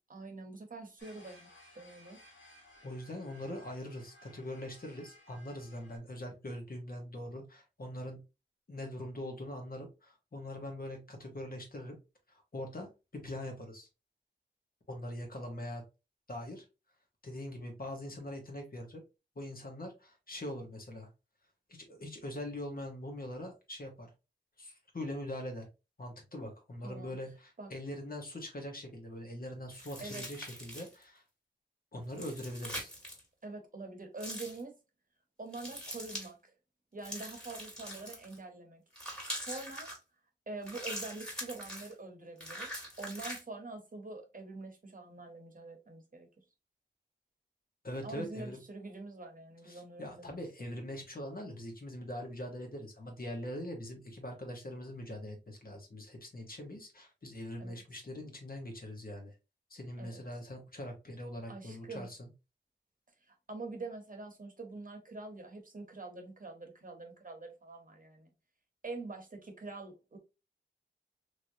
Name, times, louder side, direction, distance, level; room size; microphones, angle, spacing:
voice 1, 0.1-1.5 1.7-2.3 26.8-27.2 27.6-27.7 30.0-30.2 33.4-34.7 35.4-36.4 36.9-38.8 39.3-39.9 40.5-42.7 43.0-46.3 48.0-50.3 57.6-57.8 60.0-60.2 61.5-62.1 63.3-68.3 68.8-70.2, right 3 dB, 50° right, 0.9 m, -45 dB
sound 1, 1.0-6.0, left 1 dB, 90° left, 1.2 m, -59 dB
voice 2, 2.8-8.2 8.7-12.0 12.3-13.9 14.9-15.8 16.3-16.6 17.2-19.0 19.3-21.1 21.7-24.1 24.6-25.7 26.0-31.2 31.9-32.9 47.8-48.6 49.6-59.3 59.7-62.3, left 1 dB, 50° left, 1.1 m, -42 dB
sound 2, 29.7-31.0 32.1-33.2 34.2-34.6 35.5-36.3 37.0-38.4 38.9-40.0 40.6-41.9 42.4-43.4, equal, 5° left, 1.7 m, -43 dB
3.2 x 2.7 x 2.6 m
wide cardioid pair, 80°, 19 cm